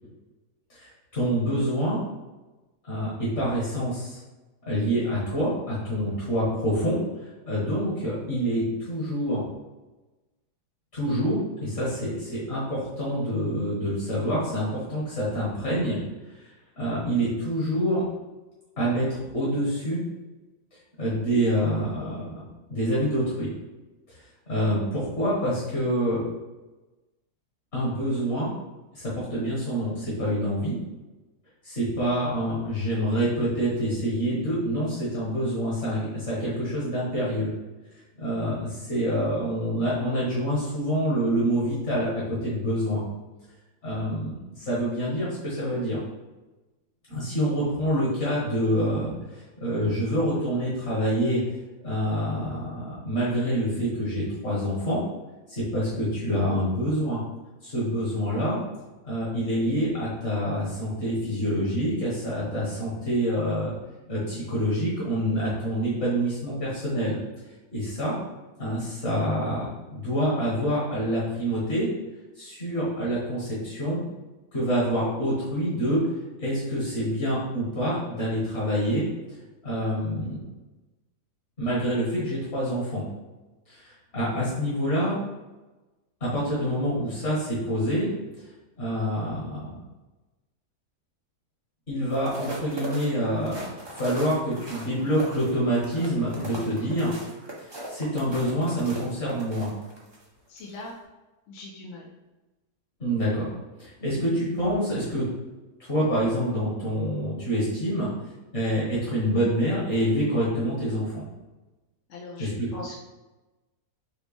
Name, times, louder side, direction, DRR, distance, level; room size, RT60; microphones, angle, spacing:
voice 1, 0.7-2.0 2.9-4.2 4.6-7.0 7.5-9.5 10.9-16.0 16.8-18.0 18.8-19.1 19.3-20.0 21.0-22.4 22.7-23.5 24.1-24.2 24.5-26.2 27.7-28.5 28.9-30.8 31.6-37.5 38.2-43.0 43.8-46.0 47.1-51.4 51.8-55.0 55.5-57.2 57.6-58.6 59.0-63.7 64.1-67.2 67.7-68.2 68.6-71.9 72.4-74.0 74.5-76.0 76.4-79.0 79.6-80.4 81.6-83.0 83.7-85.2 86.2-88.1 88.8-89.8 91.9-93.7 93.9-97.1 97.9-99.7 103.0-103.5 103.8-105.3 105.8-108.1 108.5-111.1 112.4-112.7, equal, 45° left, -7 dB, 1.8 m, -26 dB
sound 1, 92.0-100.2 100.7-100.9, right 1 dB, 30° right, 0.5 m, -39 dB
voice 2, 100.5-101.0 101.5-102.1 112.1-113.0, left 2 dB, 60° left, -2 dB, 0.9 m, -40 dB
5.1 x 3.1 x 3.3 m, 1.1 s
omnidirectional pair, 1.8 m